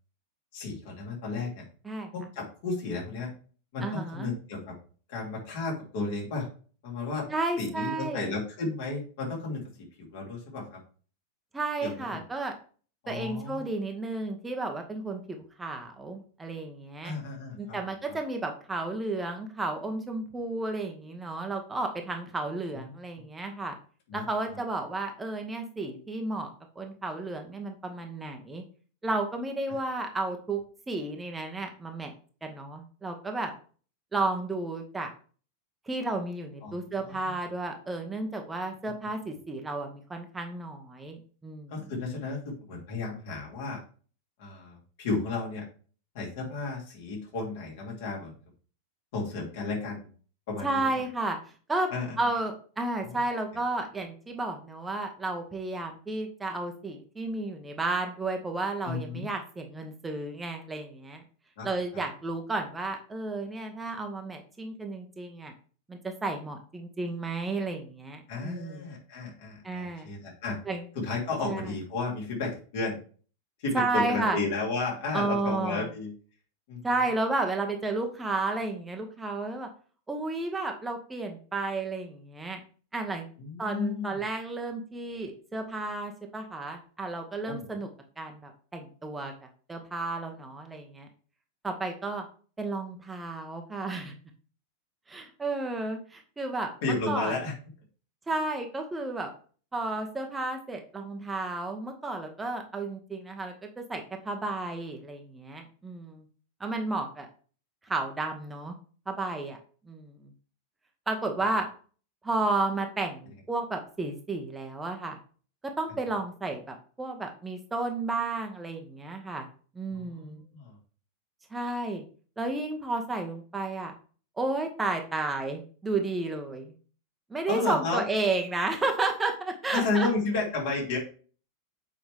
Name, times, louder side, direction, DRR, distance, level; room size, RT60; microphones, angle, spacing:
voice 1, 0.5-1.6 2.1-3.3 3.7-4.7 5.1-6.5 6.8-7.3 7.6-9.6 10.1-10.8 11.8-12.2 13.0-13.6 17.0-17.8 24.1-24.2 36.6-37.3 41.7-43.8 44.4-45.6 46.1-48.3 49.1-50.1 50.5-50.8 51.9-52.2 53.0-53.2 58.8-59.3 61.6-61.7 68.3-70.6 70.9-73.0 73.6-76.1 76.7-76.8 83.4-84.1 87.5-87.7 96.8-97.5 119.9-120.7 127.5-128.0 129.7-131.0, left 3 dB, 50° left, -2 dB, 2.8 m, -33 dB
voice 2, 3.8-4.3 7.3-8.3 11.5-12.5 13.1-17.2 17.6-23.8 24.1-26.5 26.8-28.6 29.0-30.6 30.9-32.1 32.4-33.5 34.1-35.1 35.9-41.9 50.6-51.4 51.7-51.9 52.2-61.2 61.6-65.5 65.9-68.9 69.6-70.1 70.7-70.9 71.4-71.7 73.7-74.4 75.1-75.9 76.8-79.7 80.1-82.6 82.9-83.3 83.6-87.9 88.2-89.3 89.7-91.1 91.6-92.2 92.6-94.1 95.1-97.3 98.3-99.3 99.7-106.2 106.6-107.3 107.9-108.8 109.1-109.6 109.9-110.3 111.1-111.7 112.2-115.2 115.8-119.5 119.7-120.4 121.5-122.0 122.4-123.9 124.4-126.7 127.3-130.1, right 2 dB, 10° right, 3 dB, 1.0 m, -32 dB
7.1 x 5.1 x 3.4 m, 0.41 s
figure-of-eight pair, 90°, 0 cm